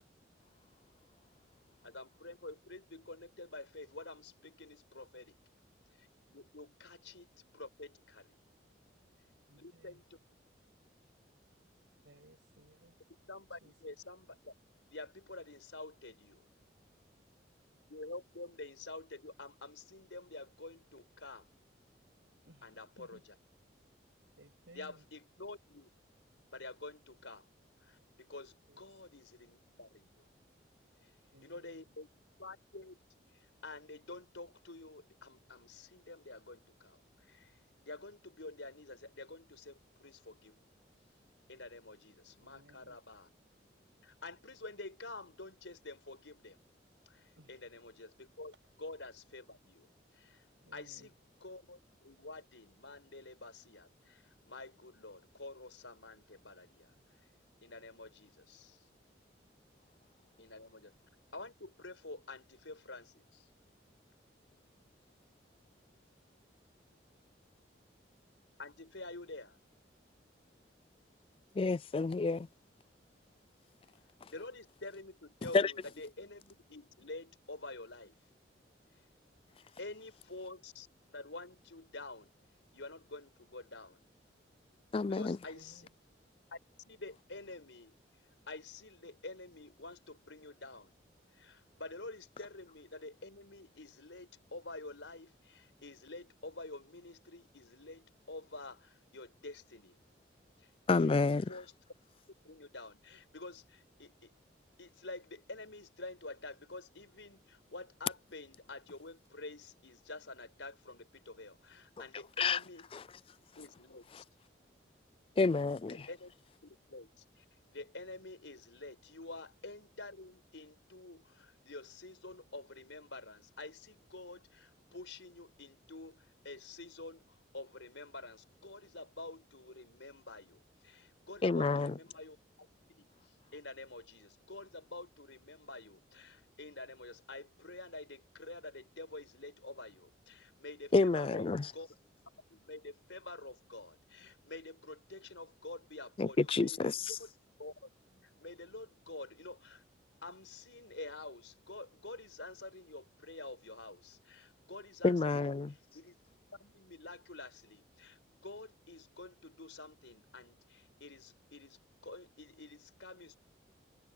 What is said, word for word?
As I'm praying for you, please be connected by faith. What I'm speaking is prophetic. You, you catch it prophetically. Listen to somebody here. Somebody. There are people that insulted you. You help them. They insulted you. I'm, I'm seeing them. They are going to come and apologize. They have ignored you, but they are going to come because God is remembering you. You know, they invited and they don't talk to you. I'm, I'm seeing them. They are going to come. They are going to be on their knees and they are going to say, please forgive me. In the name of Jesus. Makaraba. And please, when they come, don't chase them. Forgive them. In the name of Jesus. Because God has favored you. I see God rewarding Mandele Basia. My good Lord. Koro Samante Baradia. In the name of Jesus. In the name of Jesus. I want to pray for Auntie Faye Francis. Auntie Faye, are you there? Yes, I'm here. The Lord is telling me to tell you that the enemy is laid over your life. Any force that wants you down, you are not going to go down. Amen. I see, I see the enemy. I see the enemy wants to bring you down. But the Lord is telling me that the enemy is laid over your life, is laid over your ministry, is laid over your destiny. Amen. To bring you down. Because it, it, it's like the enemy is trying to attack. Because even what happened at your workplace is just an attack from the pit of hell. And the enemy is late. Amen. The enemy is late. The enemy is late. You are entering into your season of remembrance. I see God pushing you into a season of remembrance. God is about to remember you. God is Amen. about to remember you in the name of Jesus. God is about to remember you in the name of Jesus. I pray and I declare that the devil is laid over you. May the Amen. favor of God, may the favor of God, may the protection of God be upon you. Thank you, Jesus. May the Lord God, you know, I'm seeing a house. God, God is answering your prayer of your house. God is answering. Amen. It is something miraculously. God is going to do something, and it is it is it, it is coming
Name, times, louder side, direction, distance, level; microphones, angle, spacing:
voice 1, 1.8-5.4 6.0-7.3 7.5-8.3 9.6-10.0 13.3-14.5 14.9-16.3 17.9-21.5 22.6-23.4 24.7-25.9 26.5-27.6 27.8-30.3 31.4-32.1 32.4-33.0 33.3-37.5 37.8-40.7 41.5-43.3 44.0-46.6 47.1-48.5 48.8-50.5 50.7-51.1 51.4-56.9 57.6-58.9 60.4-60.9 61.3-63.5 68.6-69.6 74.3-78.1 79.8-82.3 82.7-84.1 85.1-85.9 86.5-86.6 86.9-88.0 88.5-91.0 91.3-100.0 100.6-101.7 102.4-104.3 104.8-112.9 113.6-114.2 115.9-116.3 116.6-117.5 117.7-132.4 132.9-141.9 142.5-147.3 147.6-147.7 148.1-149.8 150.2-155.6 155.9-156.2 156.6-163.3, left 2 dB, 85° left, 5.2 m, -48 dB
voice 2, 9.5-10.0 12.0-13.0 13.6-13.7 22.4-23.2 24.4-25.1 28.7-28.8 31.3-32.0 42.4-43.0 47.4-47.7 50.6-51.1 85.5-85.9, right 1 dB, 85° right, 7.1 m, -61 dB
voice 3, 71.5-72.5 75.5-75.7 84.9-85.4 100.9-101.4 112.4-112.6 112.9-113.0 115.4-116.1 131.4-131.9 140.9-141.7 146.2-147.2 155.0-155.7, left 3 dB, 30° left, 0.3 m, -29 dB
head